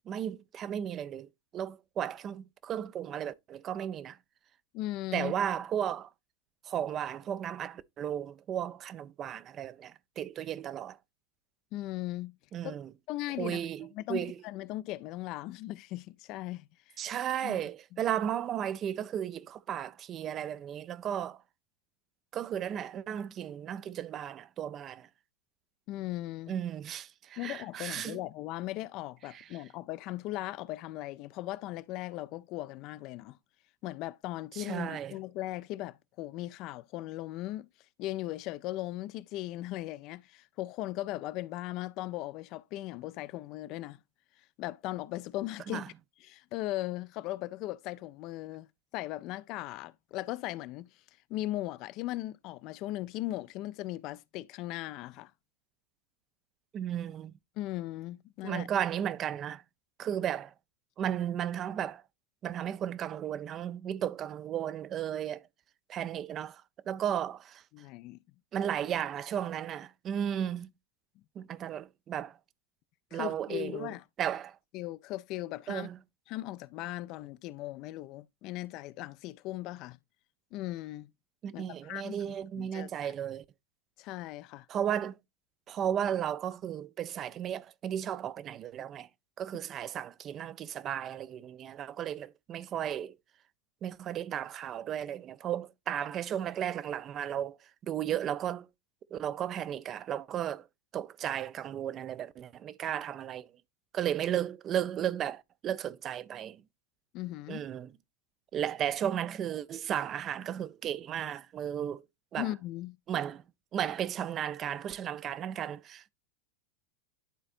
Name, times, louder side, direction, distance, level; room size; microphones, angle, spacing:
voice 1, 0.1-4.2 5.1-6.1 6.7-11.0 12.5-12.9 13.4-14.4 17.0-21.4 22.3-25.1 26.5-28.2 29.3-29.5 34.5-35.2 45.7-45.9 56.7-57.3 58.4-59.6 60.0-60.5 61.0-62.0 62.4-65.4 65.9-67.6 68.5-70.7 71.4-72.4 73.1-73.9 74.2-74.6 75.7-76.0 81.4-83.4 84.7-85.2 85.7-89.1 89.4-93.2 93.8-98.7 99.1-100.7 100.9-103.5 103.9-106.6 107.5-107.9 108.5-112.0 112.3-112.5 113.1-113.4 113.7-116.1, right 10 dB, 30° right, 0.4 m, -34 dB
voice 2, 4.7-5.3 11.7-12.4 12.6-12.8 13.1-13.6 13.9-16.7 17.4-17.6 17.9-18.0 25.9-26.5 27.4-33.4 33.8-37.7 38.0-44.0 44.6-45.8 46.2-48.7 48.9-50.9 51.3-55.3 57.6-58.7 67.7-68.2 73.1-74.0 74.7-75.9 76.3-80.0 80.5-81.1 81.5-82.2 82.6-82.9 84.0-84.7 107.1-107.7 112.4-113.0, left 16 dB, 40° left, 0.3 m, -38 dB
11.0 x 4.1 x 2.5 m
figure-of-eight pair, 90°, 0 cm